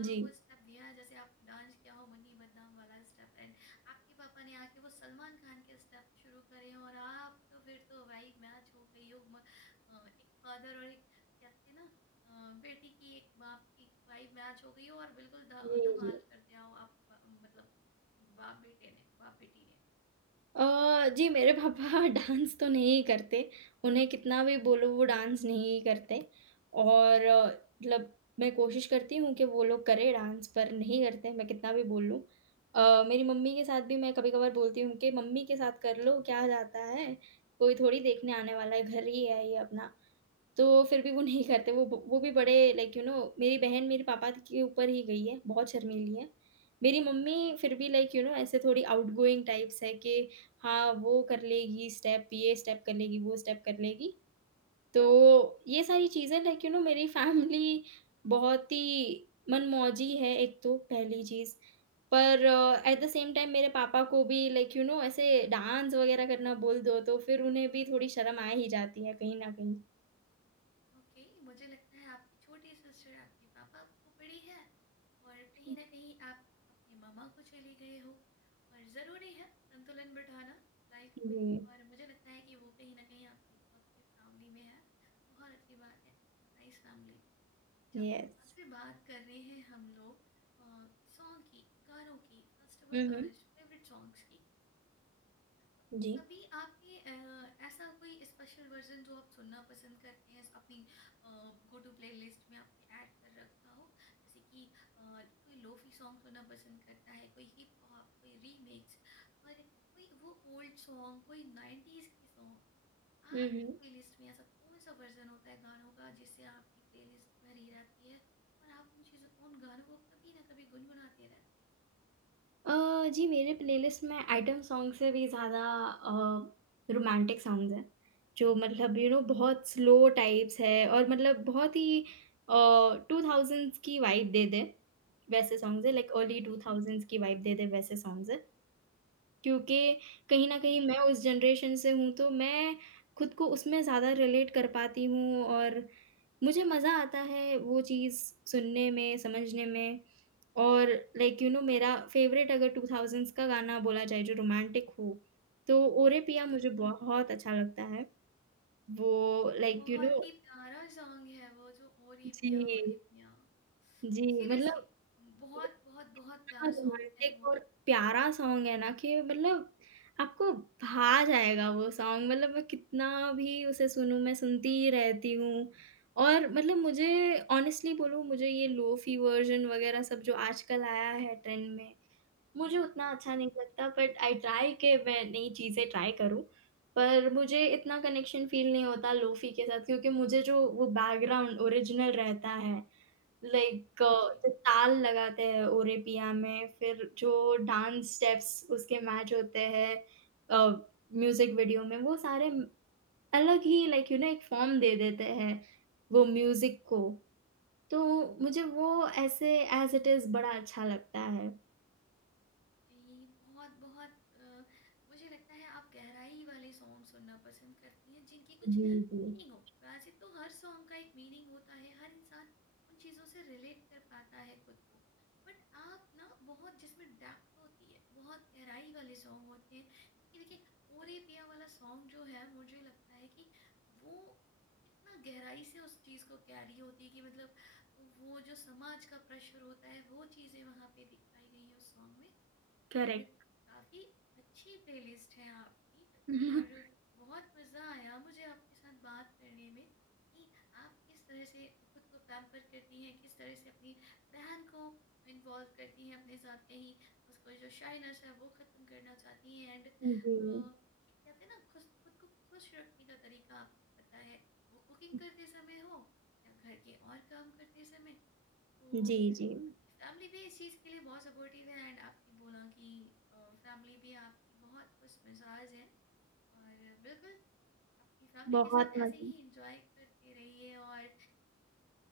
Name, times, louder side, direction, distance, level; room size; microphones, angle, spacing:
voice 1, 0.0-10.1 10.4-11.9 12.2-17.7 18.2-19.8 70.9-74.7 75.2-76.4 76.9-78.2 78.7-80.6 80.9-81.4 81.6-83.8 84.2-86.1 86.5-87.2 87.9-88.1 88.4-90.2 90.6-94.4 96.1-109.6 109.9-112.6 113.2-113.5 113.8-116.6 116.9-118.2 118.6-121.4 136.4-136.6 140.5-140.7 156.5-156.7 159.7-163.5 163.8-164.1 164.3-164.8 165.2-167.5 183.2-183.4 194.0-194.4 212.9-219.0 219.2-222.5 222.9-225.0 225.5-230.6 230.9-234.3 235.0-242.3 242.9-243.3 243.7-244.1 244.3-246.0 246.4-246.8 247.1-249.9 250.3-255.0 255.2-260.8 261.2-261.9 262.2-263.7 264.0-264.4 264.7-266.1 266.4-268.2 268.8-269.1 270.0-275.9 276.5-277.4 278.2-281.3, left 2 dB, 60° left, 3.2 m, -55 dB
voice 2, 15.6-16.2 20.5-26.3 26.7-28.1 28.4-32.3 32.7-37.2 37.6-39.9 40.6-46.3 46.8-54.1 54.9-58.0 58.2-61.5 62.1-69.8 75.7-75.8 81.2-81.7 87.9-88.3 92.9-93.3 95.9-96.2 113.3-113.8 122.6-126.5 126.9-127.9 128.4-132.2 132.5-134.7 135.3-138.4 139.4-145.9 146.4-148.2 148.5-150.0 150.6-155.2 155.7-158.1 158.9-160.2 162.4-163.0 164.0-164.8 166.6-167.6 167.9-169.7 170.2-175.9 176.2-181.9 182.5-186.4 187.0-192.8 193.4-200.0 200.5-202.7 203.3-205.6 206.1-207.2 207.9-211.6 218.6-219.4 242.9-243.2 246.3-246.6 260.0-260.6 268.9-269.7 278.5-279.3, right 6 dB, 80° right, 0.5 m, -30 dB
10.0 x 8.9 x 3.4 m
head